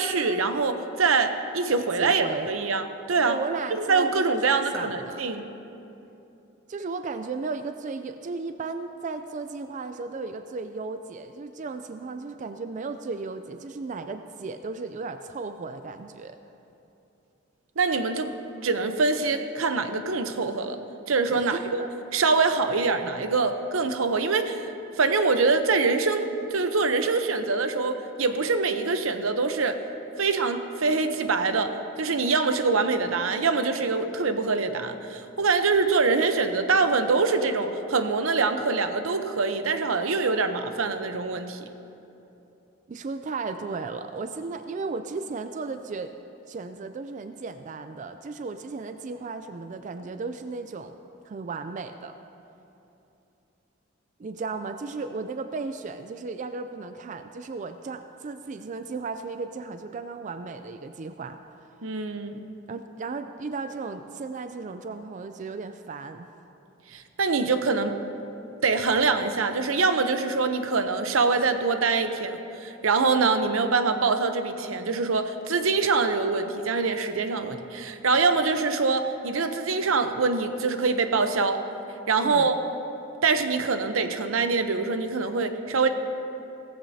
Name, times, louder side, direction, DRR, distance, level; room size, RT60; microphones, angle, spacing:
voice 1, 0.0-3.4 3.7-5.5 17.8-18.3 18.6-20.8 21.1-21.8 22.1-24.7 25.0-29.8 30.2-41.6 61.8-62.4 66.9-68.0 68.6-81.6 82.1-82.6 83.2-85.9, right 4 dB, 80° right, 8 dB, 0.8 m, -24 dB
voice 2, 2.0-2.5 3.2-5.4 6.7-16.4 21.3-21.9 42.9-46.1 46.5-51.0 51.2-52.1 54.2-61.4 62.7-66.3 82.2-82.5, right 4 dB, 35° right, 8 dB, 0.4 m, -35 dB
17.0 x 15.0 x 2.8 m, 2.9 s
head